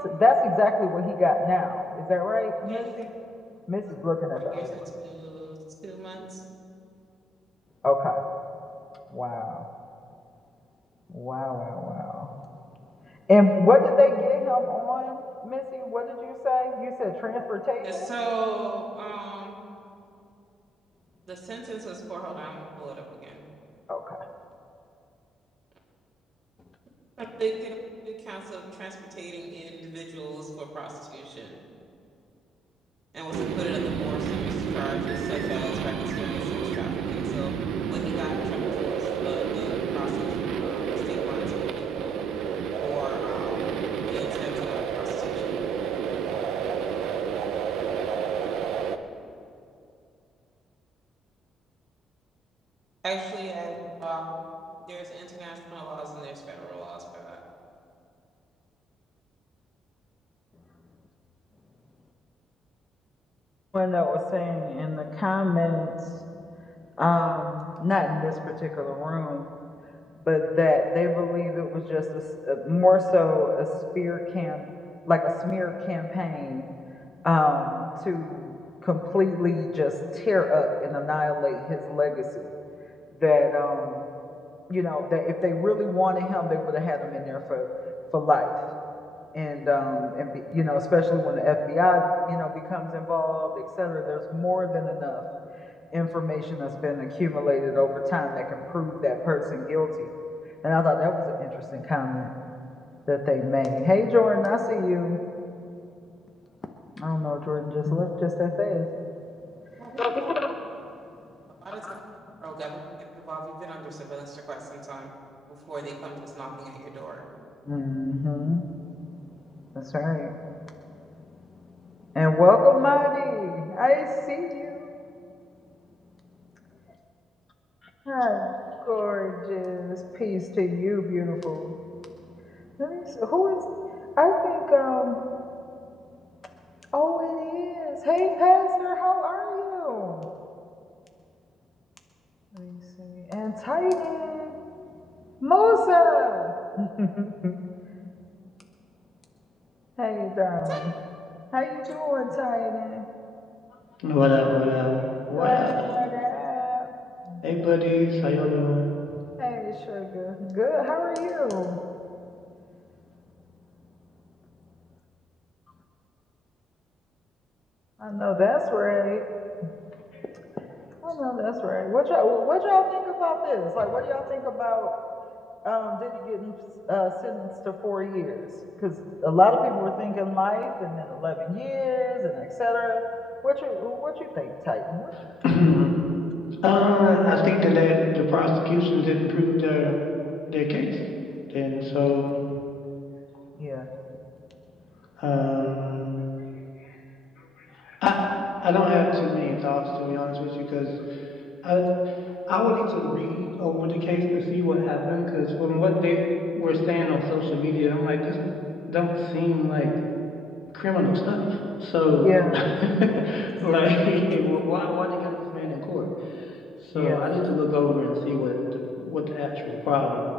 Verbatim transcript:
So that's exactly what he got now. Is that right? Yeah. Missus looking at that. Two, two months. Okay. Wow. Wow, wow, wow. And what did they get him on, Missy? What did you say? You said transportation? So, um, the sentence was for, hold on, I'm going to pull it up again. Okay. The counts of transporting individuals for prostitution. And was included in the more serious charges such as racketeering and sex trafficking. So, when he got in trouble was the, the prostitution, uh, state monitoring or um, the intent of prostitution. Actually, uh, um, there's international laws and there's federal laws for that. One that was saying in the comments, um, not in this particular room, but that they believe it was just a, a, more so a smear camp, like a smear campaign, um, to completely just tear up and annihilate his legacy. That, um, you know, that if they really wanted him, they would have had him in there for, for life. And, um, and be, you know, especially when the F B I, you know, becomes involved, et cetera, there's more than enough information that's been accumulated over time that can prove that person guilty. And I thought that was an interesting comment that they made. Hey, Jordan, I see you. I don't know, Jordan just left just that fast. You've been under surveillance for quite some time before they come just knocking at your door. Mm-hmm. That's right. And welcome, Marty. I see you. Hi, gorgeous. Peace to you, beautiful. Let me see. Who is? I think. Um. Oh, it is. Hey, Pastor. How are you? Let me see. And Titan. Musa. Hey, darling. How you doing, Titan? What up, what up? What up? Hey, buddies. How y'all doing? Hey, sugar. Good. How are you? I know that's right. I know that's right. What y'all, what y'all think about this? Like, what do y'all think about um, Diddy getting uh, sentenced to four years? Because a lot of people were thinking life, and then eleven years, and et cetera. What you, what you think, Titan? What you... uh, I think that they, the prosecution didn't prove their their case, and so yeah. Um, I I don't have too many thoughts, to be honest with you, because I I would need to read over the case to see what happened, because from what they were saying on social media, I'm like, this don't seem like criminal stuff. So yeah, like why why they got this man in court? So yeah. I need to look over and see what what the actual problem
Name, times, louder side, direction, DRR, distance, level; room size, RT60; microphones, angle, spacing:
voice 1, 0.0-3.1 3.7-4.7 7.8-8.2 9.1-9.6 11.1-12.3 13.3-15.2 15.4-18.1 23.9-24.0 63.7-65.9 67.0-68.3 68.6-69.5 70.3-73.7 73.9-74.6 75.1-76.7 77.2-78.5 78.8-82.5 83.2-84.0 84.7-87.7 88.1-88.5 89.3-93.5 93.8-95.2 95.9-100.1 100.6-102.3 103.1-105.2 107.0-108.9 110.0-110.1 110.4-110.5 117.7-118.6 119.7-120.3 122.1-124.9 128.1-128.5 128.8-131.7 132.8-133.6 134.2-135.2 136.9-140.3 142.5-144.5 145.4-147.6 150.0-150.9 151.5-153.0 155.3-156.9 157.3-157.4 159.4-161.8 168.0-169.2 169.6-169.7 171.0-174.9 175.6-176.5 176.9-178.5 178.8-183.0 183.4-185.1 193.6-193.8 212.2-212.6 213.6-213.9 216.9-217.3, left 2 dB, 30° left, 5 dB, 1.1 m, -25 dB
voice 2, 2.6-3.0 4.3-5.6 5.8-6.4 17.8-19.6 21.3-23.4 27.2-27.8 28.0-31.6 33.1-37.5 37.9-42.1 42.8-43.8 44.1-45.6 53.0-54.4 54.8-57.4 109.8-110.3 111.6-111.8 112.4-112.8 113.1-115.1 115.7-117.3 150.7-150.8, right 3 dB, 40° right, -3 dB, 3.6 m, -37 dB
sound 1, 33.3-49.0, right 7 dB, 85° right, 0.8 m, -30 dB
voice 3, 154.0-156.1 157.4-158.8 170.1-170.2 185.4-185.9 186.6-190.0 190.5-191.0 191.5-192.4 195.2-196.1 196.4-196.5 197.8-198.1 198.6-201.2 201.6-202.2 202.5-206.2 206.6-208.6 208.9-209.9 210.7-216.1 216.9-220.2, left 3 dB, 90° left, 0 dB, 2.4 m, -23 dB
28.5 x 10.5 x 3.6 m, 2.5 s
cardioid pair, 90°, 0 cm